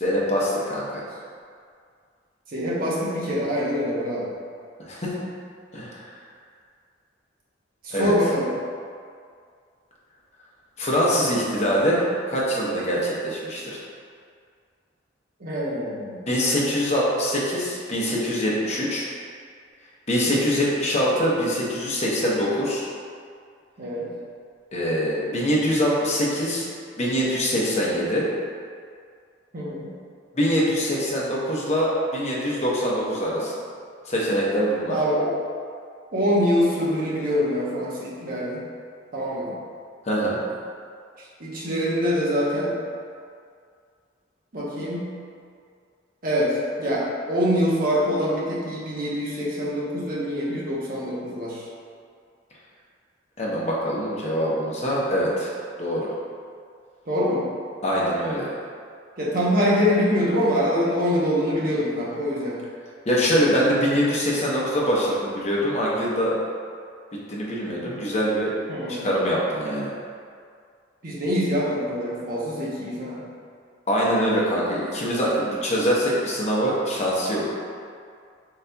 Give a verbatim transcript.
Sen hep bastın kanka. Seni hep bastık bir kere. Aynen öyle, bravo. Sor Evet. bakalım. Fransız İhtilali kaç yılında gerçekleşmiştir? Hmm. bin sekiz yüz altmış sekiz, bin sekiz yüz yetmiş üç, bin sekiz yüz yetmiş altı, bin sekiz yüz seksen dokuz, Evet. eee, bin yedi yüz altmış sekiz, bin yedi yüz seksen yedi, Hmm. bin yedi yüz seksen dokuz ile bin yedi yüz doksan dokuz arası. Seçenekler bunlar. Abi on yıl sürdüğünü biliyorum ya Fransız ihtilalinin. Tamam mı? Hı hı. İçlerinde de zaten bakayım. Evet. Ya on yıl farkı olan bir tek bin yedi yüz seksen dokuz ve bin yedi yüz doksan dokuz var. Hemen bakalım cevabımıza. Evet, doğru. Doğru mu? Aynen öyle. Ya tam tarihleri bilmiyordum ama aralarında on yıl olduğunu biliyordum kanka, o yüzden. Ya şöyle, ben de bin yedi yüz seksen dokuzda başladığını biliyordum. Hangi yılda bittiğini bilmiyordum. Güzel bir Hmm. çıkarım yaptım yani. Biz neyiz ya kanka? Fazla zekiyiz ha. Aynen öyle kanka. İkimiz çözersek bir sınavı şansı yok.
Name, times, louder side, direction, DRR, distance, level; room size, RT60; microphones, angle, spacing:
voice 1, 0.0-1.0 4.9-5.2 5.7-6.1 7.9-8.1 10.8-13.8 16.3-19.1 20.1-22.8 24.7-26.7 27.0-28.3 30.3-33.5 34.1-35.0 40.0-40.4 53.4-55.5 55.8-56.1 57.8-58.6 63.1-66.3 67.1-68.5 68.9-69.9 73.9-77.6, equal, 40° left, -5 dB, 0.7 m, -24 dB
voice 2, 2.5-4.3 7.8-8.5 15.4-16.2 20.3-20.5 23.8-24.1 29.5-29.9 34.9-35.3 36.1-38.6 39.1-39.5 41.2-42.7 44.5-45.1 46.2-51.7 57.1-57.5 59.2-62.6 68.7-69.1 71.0-73.2, equal, 50° right, -6 dB, 0.8 m, -24 dB
4.1 x 3.9 x 2.2 m, 2.1 s
head